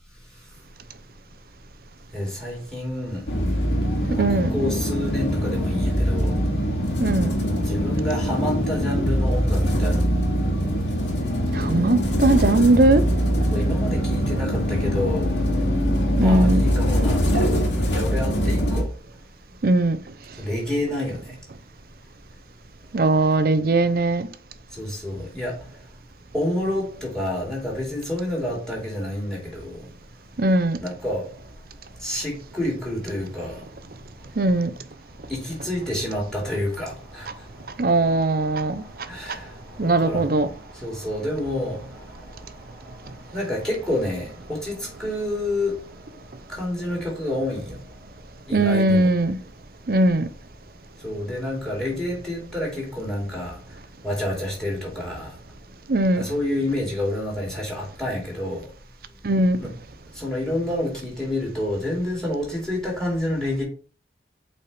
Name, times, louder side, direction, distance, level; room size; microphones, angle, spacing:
voice 1, 2.1-3.2 4.1-6.4 7.4-10.0 13.5-15.3 16.2-17.6 17.9-18.9 20.4-21.2 24.7-25.6 26.3-29.8 30.8-31.2 32.0-33.6 35.3-37.5 38.7-39.6 39.8-40.3 40.7-42.2 43.0-45.8 46.5-47.8 48.5-49.1 51.0-53.6 54.0-55.3 56.1-58.6 59.6-59.7 60.1-63.6, left 1 dB, 5° left, 2.7 m, -28 dB
sound 1, 3.3-18.8, equal, 80° left, 2.3 m, -23 dB
voice 2, 4.2-4.5 7.0-7.3 11.5-13.0 16.2-16.6 19.6-20.0 22.9-24.3 30.4-30.8 34.4-34.7 37.8-38.8 39.8-40.5 48.5-49.4 49.9-50.3 55.9-56.2 59.2-59.6, right 2 dB, 50° right, 0.6 m, -19 dB
8.4 x 4.3 x 3.3 m
head